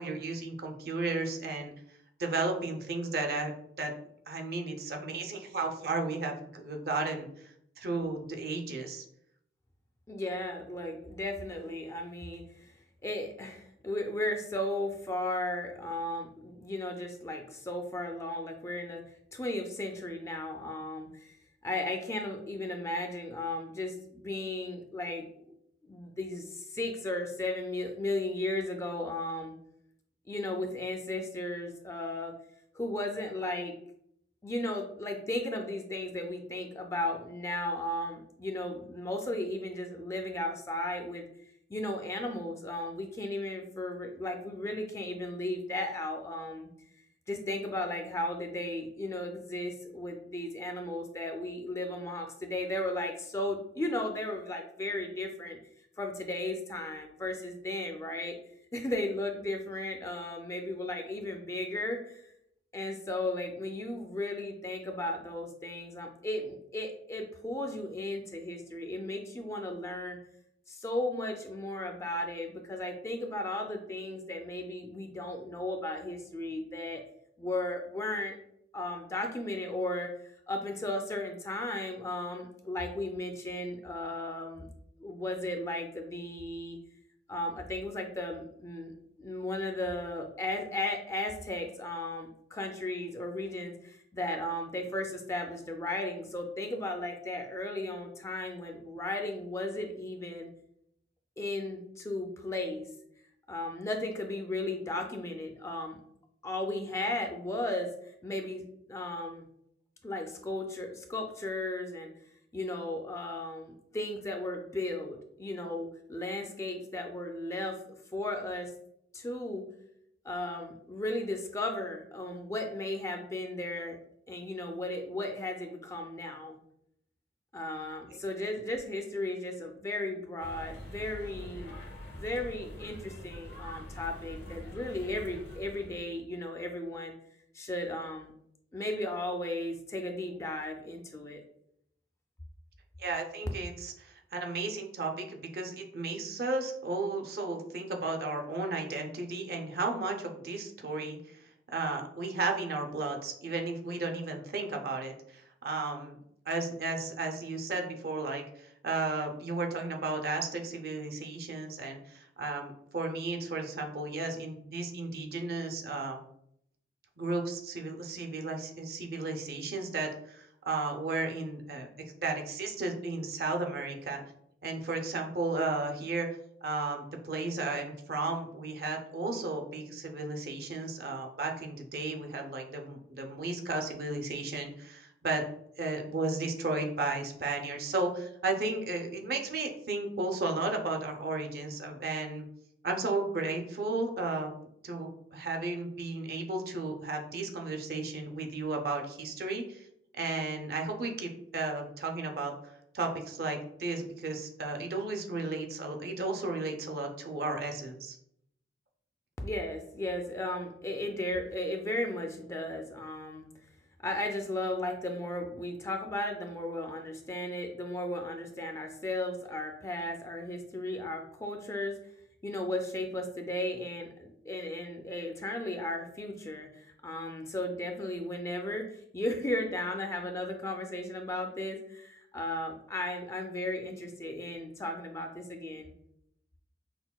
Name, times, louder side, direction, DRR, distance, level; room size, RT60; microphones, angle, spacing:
voice 1, 0.0-1.7 2.2-3.9 4.3-9.0 143.0-156.2 156.5-166.2 167.2-171.9 172.2-174.2 174.6-176.3 176.6-185.4 185.8-192.4 192.8-194.5 194.8-199.9 200.1-208.2, right 3 dB, 55° right, 4 dB, 0.5 m, -34 dB
voice 2, 10.1-12.7 13.0-21.4 21.6-25.5 25.8-29.5 30.3-32.3 32.7-33.8 34.4-41.3 41.7-46.7 47.3-55.6 56.0-58.4 58.7-62.3 62.7-70.2 70.7-77.0 77.4-78.4 78.7-84.7 85.0-86.8 87.3-88.9 89.2-100.5 101.4-102.9 103.5-106.0 106.4-108.6 108.9-109.4 110.0-112.1 112.5-118.7 119.1-119.7 120.2-124.0 124.3-126.6 127.5-131.8 132.2-137.1 137.5-138.3 138.7-141.4 209.4-213.4 214.0-222.0 222.4-235.9, left 1 dB, 15° left, 3 dB, 0.3 m, -35 dB
sound 1, 130.4-136.0, left 1 dB, 90° left, 1.1 m, -45 dB
5.7 x 2.2 x 2.2 m, 0.72 s
head